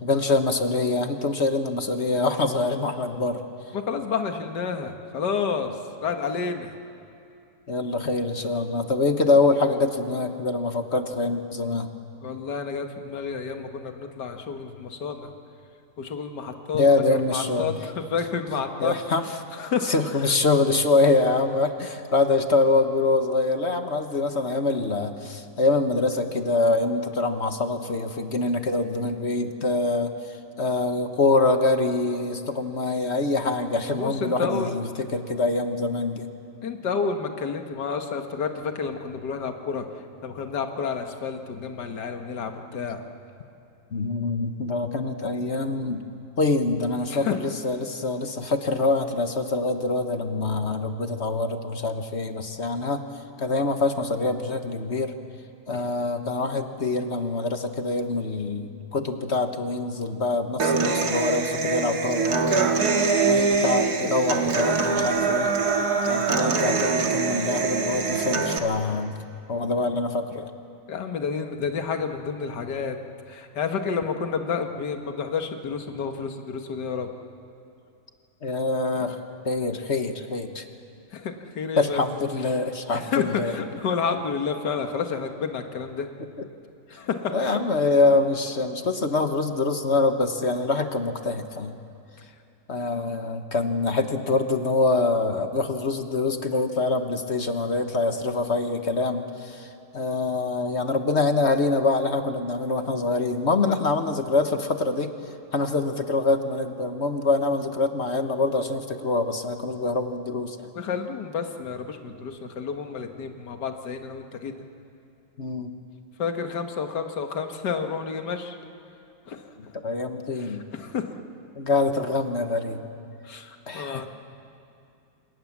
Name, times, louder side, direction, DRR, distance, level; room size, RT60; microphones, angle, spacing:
voice 1, 0.0-3.4 7.7-11.9 16.7-17.8 18.8-19.2 19.9-30.1 30.6-36.3 43.9-46.0 46.4-53.0 53.4-55.1 55.7-62.7 63.3-65.5 66.1-69.2 69.5-70.5 78.4-79.2 79.4-80.6 81.8-83.5 87.3-91.8 92.7-105.1 105.5-110.7 115.4-115.7 119.8-120.6 121.6-122.8 123.7-124.1, left 3 dB, 40° left, 7 dB, 1.3 m, -25 dB
voice 2, 3.7-6.8 12.2-15.3 16.0-19.0 19.5-19.9 20.3-20.4 34.0-34.7 36.6-39.8 40.2-43.0 47.1-47.4 70.9-73.0 73.3-77.1 78.9-79.1 81.1-82.0 82.5-82.6 82.9-86.1 86.9-87.6 103.7-103.8 110.7-114.5 116.2-118.6 119.3-119.5 120.4-121.1 123.2-124.1, left 6 dB, 65° left, 5 dB, 2.1 m, -30 dB
Human voice / Acoustic guitar, 60.6-68.6, right 4 dB, 55° right, 2.2 m, -23 dB
27.5 x 27.0 x 7.4 m, 2.6 s
omnidirectional pair, 2.0 m